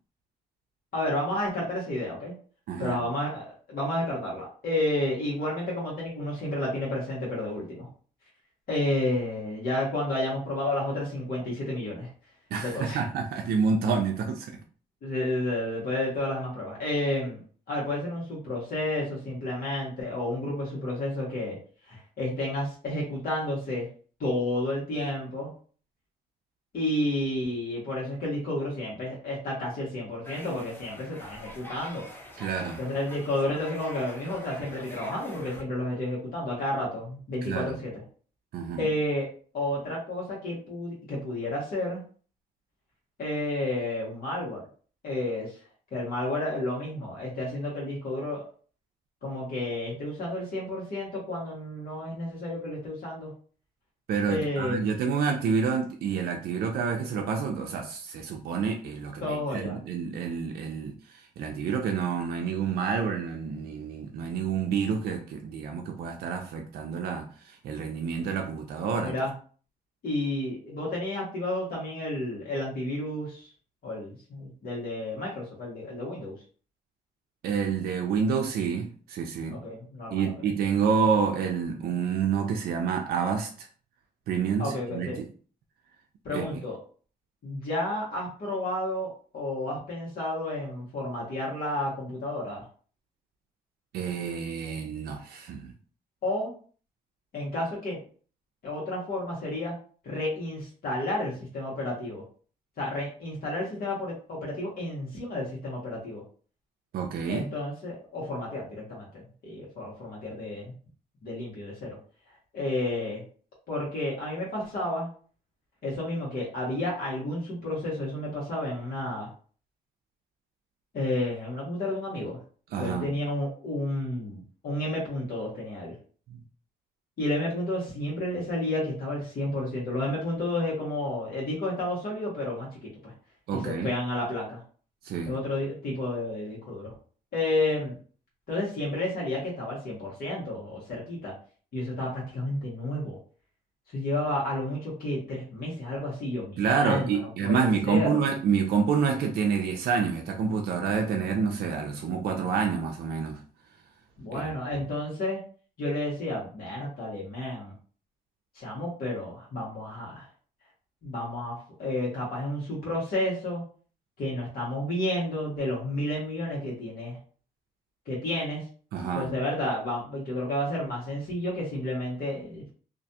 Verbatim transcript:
A ver, vamos a descartar esa idea, ¿ok? Pero Ajá. vamos a, vamos a descartarla. Eh, igualmente como técnico uno siempre la tiene presente, pero de último. Eh, ya cuando hayamos probado las otras cincuenta y siete millones de cosas. Hay un montón, entonces. de- de- de- Después de todas las demás pruebas. Eh, a ver, puede ser un subproceso simplemente, o un grupo de subprocesos que estén as- ejecutándose todo el tiempo. Y por eso es que el disco duro siempre está casi al cien por ciento porque siempre se están ejecutando. Claro, Entonces el disco duro entonces como que ahora mismo está siempre ahí trabajando porque siempre los estoy ejecutando a cada rato, veinticuatro claro. siete. Ajá. Eh, otra cosa que, pu- que pudiera ser eh, un malware es que el malware es lo mismo, esté haciendo que el disco duro como que esté usando el cien por ciento cuando no es necesario que lo esté usando. Pero, a ver, Eh, yo tengo un antivirus anti- y el antivirus cada vez que se lo paso, o sea, se supone, eh, lo que me dice el, Software, el, el, el- el antivirus, que no, no hay ningún malware, no, ni- ni- no hay ningún virus que, que, digamos que pueda estar afectando la, el rendimiento de la computadora. Entonces, mira. Y vos tenías activado también el, el antivirus o el del de Microsoft, el de, el de Windows. el de Windows sí, sí, sí. Ok, normal, Y, ok. y tengo el, uno que se llama Avast Premium Ok, ok, sí. Security. Eh, Pregunto, ¿ya has probado o has pensado en formatear la computadora? eh, no. O en caso que otra forma sería reinstalar el sistema operativo. O sea, reinstalar el sistema opera- operativo encima del sistema operativo. Ok, Entonces, o formatear directamente, y for- formatear de, de limpio, de cero. Eh, Porque a mí me pasaba eso mismo, que había algún subproceso, eso me pasaba en una, eh, en una computadora de un amigo, que él ajá. tenía un, un, un M punto dos, tenía él. Y el M punto dos siempre le salía que estaba al cien por ciento. Los M punto dos es como el disco de estado sólido, pero más chiquito, pues, y Ok, se pegan a la placa. Es sí. otro di- tipo de, de disco duro. Eh, entonces siempre le salía que estaba al cien por ciento o cerquita. Y eso estaba prácticamente nuevo. Eso llevaba a lo mucho que tres meses, algo así. Yo, mi Claro, alma, y, no y además puede mi compu, ser. no es, mi compu no es que tiene diez años, esta computadora debe tener, no sé, a lo sumo cuatro años más o menos. Eh, Bueno, entonces yo le decía, Bertale, man, chamo, pero vamos a, vamos a, eh, capaz es un subproceso que no estamos viendo de los miles de millones que tiene que tienes. Entonces, ajá, de verdad, va- yo creo que va a ser más sencillo que simplemente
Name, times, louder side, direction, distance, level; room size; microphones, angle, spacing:
voice 1, 0.9-2.4 2.8-7.9 8.7-12.1 12.6-13.0 15.0-17.4 17.7-21.6 21.9-23.9 24.2-25.5 26.7-32.1 32.8-38.0 38.8-39.3 39.5-42.0 43.2-44.6 45.0-45.6 45.9-48.4 49.2-53.3 54.3-54.8 59.2-59.8 69.0-69.3 70.0-73.5 73.8-76.3 79.5-80.3 84.6-85.2 86.2-86.8 87.4-92.6 96.2-96.5 97.3-98.0 98.6-99.8 100.0-102.2 102.8-106.2 107.3-110.7 111.2-112.0 112.5-113.2 113.7-115.1 115.8-119.3 120.9-122.4 122.8-125.9 127.2-133.1 133.5-134.6 135.3-136.9 137.3-137.9 138.5-141.3 141.7-143.2 143.9-148.2 154.2-155.4 155.8-157.7 158.5-160.3 161.0-163.6 164.2-167.2 168.1-168.6 169.1-172.7, left 1 dB, 70° left, 1.1 m, -31 dB
voice 2, 2.7-3.0 12.5-14.6 32.4-32.8 37.4-37.7 38.5-38.9 54.1-69.1 77.4-79.6 80.1-83.7 84.3-85.2 86.3-86.6 93.9-95.7 106.9-107.5 122.7-123.1 126.3-126.4 133.5-133.9 135.0-135.3 146.6-153.4 154.3-154.6 168.9-169.3, right 6 dB, 80° right, 0.4 m, -28 dB
sound 1, 30.2-35.6, equal, 15° left, 0.6 m, -44 dB
2.4 x 2.2 x 2.7 m
cardioid pair, 95°, 16 cm